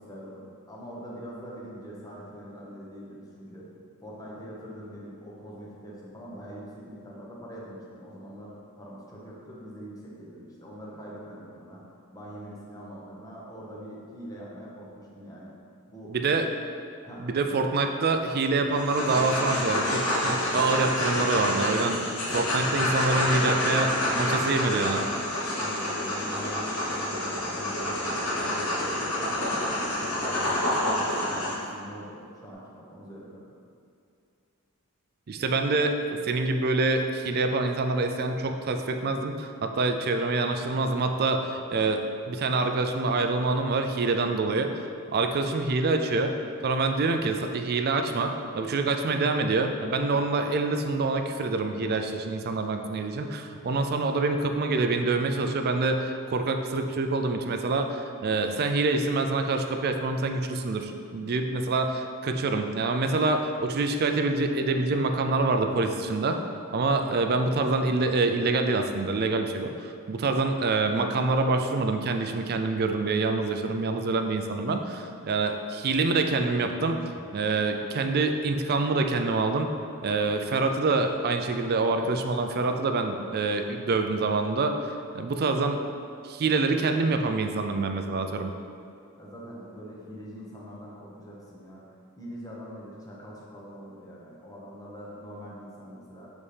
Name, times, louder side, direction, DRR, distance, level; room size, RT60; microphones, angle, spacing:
voice 1, 0.0-3.7 4.0-8.5 8.8-11.8 12.1-15.5 15.9-16.2 17.0-17.3 25.5-28.8 29.1-33.5 89.2-91.8 92.2-96.3, equal, 15° left, -5 dB, 0.9 m, -43 dB
voice 2, 16.1-16.5 17.2-22.0 22.3-25.1 35.3-44.7 45.1-46.3 46.6-66.4 66.7-77.0 77.3-79.7 80.0-84.7 85.1-85.8 86.2-88.5, right 3 dB, 45° right, 6 dB, 0.4 m, -26 dB
sound 1, 18.7-31.5, left 1 dB, 80° left, 1.3 m, -28 dB
7.2 x 4.1 x 3.3 m, 2.4 s
head